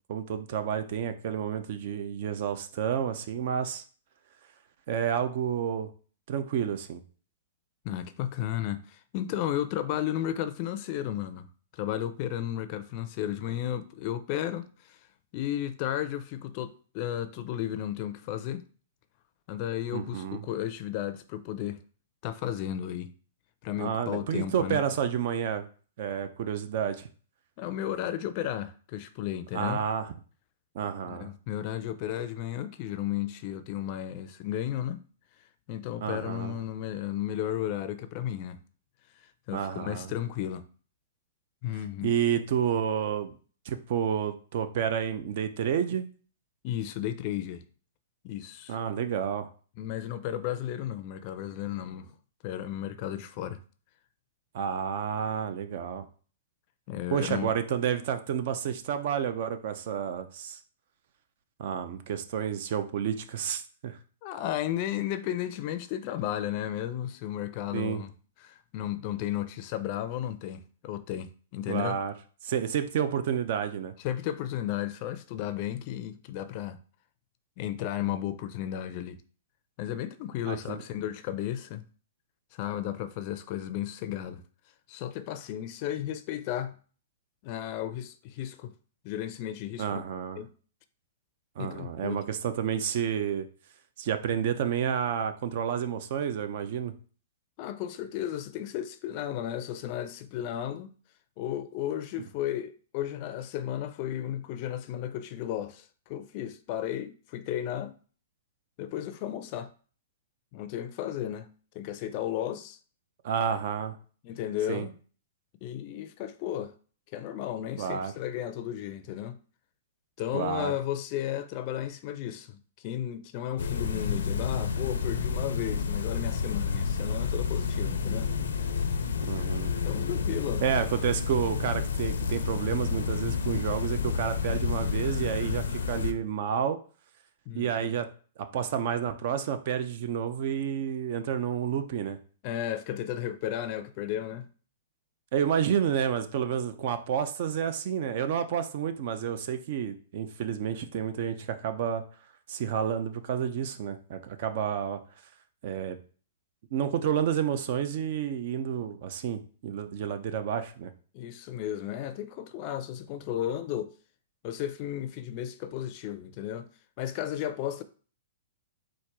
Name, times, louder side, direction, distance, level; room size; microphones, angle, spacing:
voice 1, 0.1-3.8 4.9-5.9 6.3-7.0 19.9-20.4 23.8-25.7 26.0-27.1 29.5-30.1 30.7-31.3 36.0-36.6 39.5-40.1 42.0-43.4 43.7-46.1 48.7-49.5 54.5-56.1 57.1-60.6 61.6-64.0 67.7-68.0 71.7-72.1 72.4-73.9 80.4-80.8 89.8-90.4 91.6-93.5 94.0-96.9 113.2-114.0 114.7-114.9 117.8-118.1 120.3-120.7 129.2-129.7 130.6-136.8 137.5-138.1 138.4-142.2 145.3-152.0 152.5-155.0 155.6-156.0 156.7-160.9, right 8 dB, 55° right, 0.6 m, -30 dB
voice 2, 7.8-11.5 11.7-15.0 15.3-18.7 19.5-21.8 22.2-23.1 23.6-24.8 27.6-29.8 31.0-35.0 35.7-38.6 39.5-40.7 41.6-42.1 46.6-47.6 48.2-48.8 49.8-52.1 52.4-53.6 56.9-57.5 64.2-68.1 68.4-72.0 74.0-76.8 77.6-79.2 79.8-81.8 82.5-84.4 84.9-86.7 87.4-88.7 89.0-89.9 90.4-90.5 91.6-92.2 97.6-100.9 101.4-108.0 108.8-109.7 110.5-111.5 111.7-112.8 114.2-114.9 115.6-116.7 117.1-119.4 120.2-128.3 129.8-130.6 137.5-137.9 142.4-144.5 161.1-163.9 164.4-166.7 167.0-167.8, left 11 dB, 40° left, 0.5 m, -34 dB
sound 1, 123.6-136.1, left 6 dB, 90° left, 0.6 m, -30 dB
4.3 x 2.5 x 4.6 m
hypercardioid pair, 145°, 0 cm